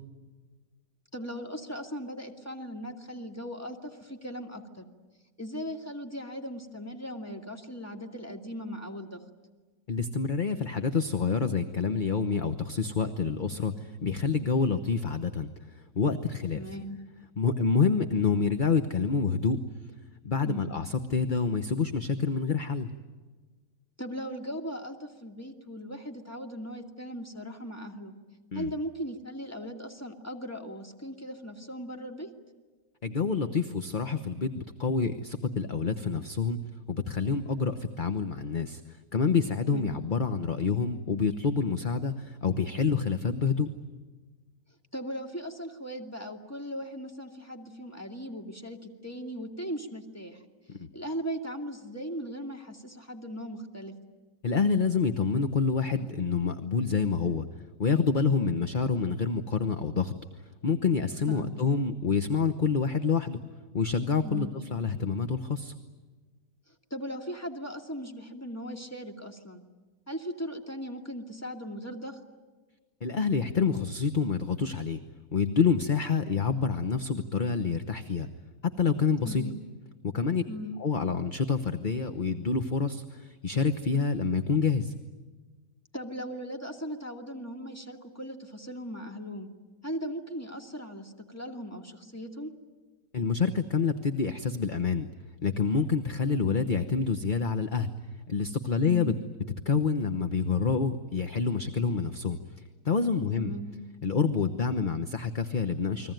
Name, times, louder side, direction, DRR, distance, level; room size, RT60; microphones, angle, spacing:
voice 1, 1.1-4.9 5.4-9.2 16.5-17.0 20.4-20.7 24.0-28.1 28.5-32.3 39.7-40.0 44.9-50.4 50.9-53.9 61.3-61.6 64.2-64.5 66.7-69.6 70.1-72.2 79.2-79.6 80.5-80.8 85.9-89.5 89.8-92.5 98.9-99.1 103.3-103.7, equal, 10° left, 3 dB, 2.4 m, -38 dB
voice 2, 9.9-16.6 17.4-19.6 20.2-22.9 28.5-28.7 33.0-36.6 36.9-43.7 50.7-50.9 54.4-57.4 57.8-60.1 60.6-63.4 63.7-65.7 73.0-75.0 75.3-78.3 78.8-79.4 80.0-80.4 80.8-84.9 93.1-95.1 95.4-97.9 98.3-99.1 99.6-103.5 104.0-106.1, left 5 dB, 35° left, 9 dB, 1.0 m, -27 dB
30.0 x 21.5 x 9.2 m, 1.3 s
omnidirectional pair, 1.9 m